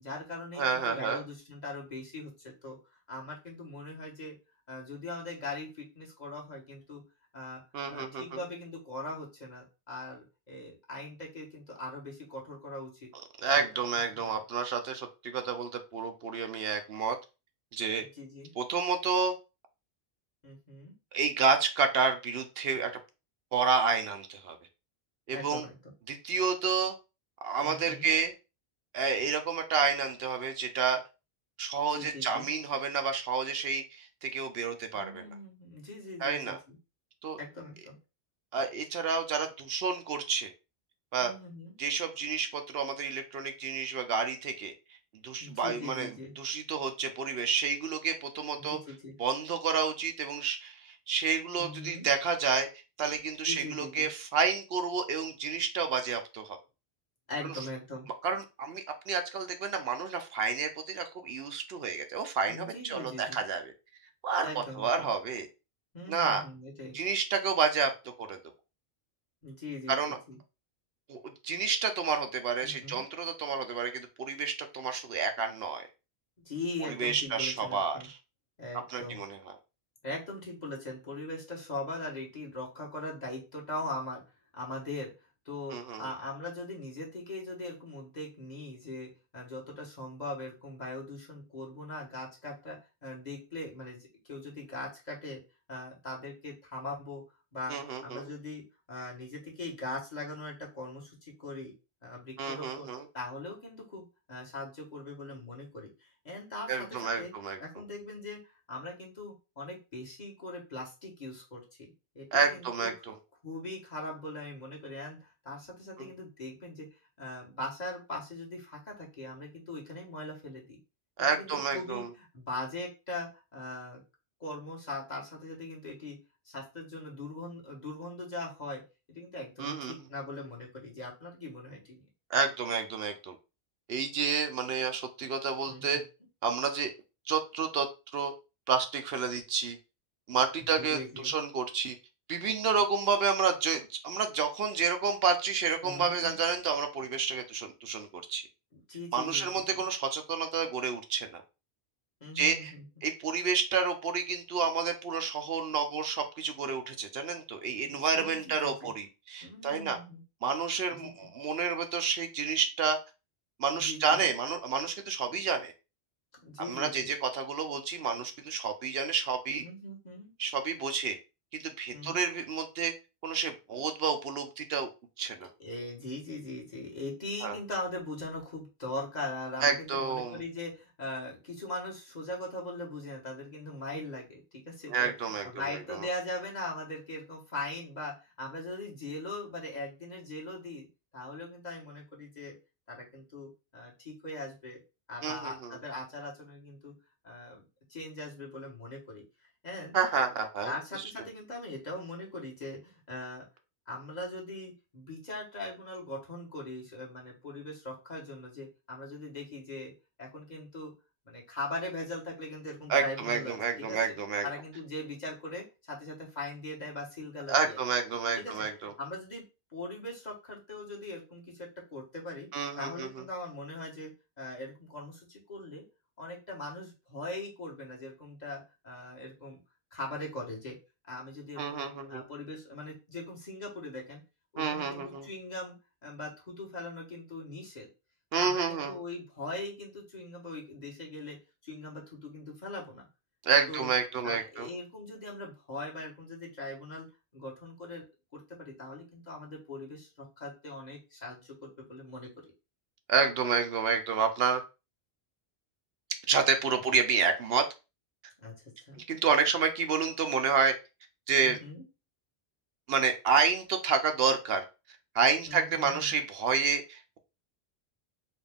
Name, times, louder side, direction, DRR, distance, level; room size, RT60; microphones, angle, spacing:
voice 1, 0.0-2.8 3.1-4.3 4.7-7.0 7.3-7.6 7.9-13.1 13.5-13.7 14.1-14.4 18.0-18.5 20.4-20.9 25.3-25.7 27.6-28.1 31.9-32.5 34.9-36.8 37.4-38.0 41.2-41.7 45.4-46.3 48.6-49.1 51.6-52.1 53.5-54.1 57.3-58.1 62.5-63.4 64.4-65.1 65.9-67.0 69.4-70.4 72.6-73.0 76.4-78.1 78.6-79.2 80.0-84.2 84.5-85.1 85.4-95.4 95.7-97.2 97.5-101.7 102.0-102.9 103.1-105.9 106.2-107.3 107.6-113.1 113.4-116.9 117.2-120.8 121.2-124.0 124.4-126.2 126.5-132.1 135.7-136.0 140.6-141.3 145.8-146.3 148.7-149.8 152.2-152.8 157.8-158.9 159.4-160.2 160.9-161.1 163.7-164.3 166.4-167.1 169.6-170.3 171.9-172.2 175.6-190.9 191.1-192.5 192.9-194.8 195.1-196.9 197.2-197.6 197.9-199.2 199.6-199.9 200.6-203.5 203.9-209.9 210.2-210.9 211.2-214.0 214.4-217.8 218.4-218.7 219.0-219.4 219.7-222.5 222.8-224.1 224.4-225.8 226.2-229.6 229.9-230.8 231.1-234.2 234.5-235.7 236.0-237.9 238.3-241.4 241.6-243.1 243.7-243.9 244.2-247.1 247.3-248.0 248.3-252.3 258.4-259.0 261.4-261.8 265.5-266.1, left 2 dB, 45° left, -3 dB, 1.4 m, -41 dB
voice 2, 0.6-1.2 7.7-8.4 13.4-17.2 17.7-18.0 18.6-19.3 21.1-22.9 23.5-24.6 25.3-25.7 26.1-26.9 27.4-28.3 28.9-31.0 31.6-35.2 36.2-36.6 37.2-37.4 38.5-40.5 41.1-41.3 41.8-44.7 45.2-46.1 46.4-48.8 49.2-52.7 53.0-56.6 57.4-57.5 58.2-63.7 64.2-65.5 66.1-66.4 66.9-67.9 68.2-68.4 69.9-70.2 71.1-75.8 77.0-78.0 78.9-79.4 85.7-86.1 97.7-98.3 102.4-103.0 106.7-107.6 112.3-113.1 116.0-116.1 121.2-122.1 129.6-130.0 132.3-133.4 133.9-136.0 136.4-136.9 137.3-137.9 138.1-138.3 138.7-139.8 140.3-141.9 142.3-148.4 149.1-151.4 152.4-152.7 153.0-160.0 160.4-163.0 163.6-165.7 166.6-169.6 170.4-171.2 171.6-172.9 173.2-174.9 175.2-175.5 177.4-177.5 179.6-180.4 184.9-186.1 195.2-195.8 199.9-201.0 212.9-214.5 217.5-218.9 222.5-223.2 231.6-232.3 234.6-235.3 238.3-238.9 243.4-244.7 253.1-254.6 256.3-257.7 259.1-260.7 261.3-261.6 262.9-264.6 265.1-267.2, right 6 dB, 70° right, 7 dB, 0.8 m, -30 dB
4.1 x 2.5 x 3.4 m, 0.28 s
omnidirectional pair, 1.1 m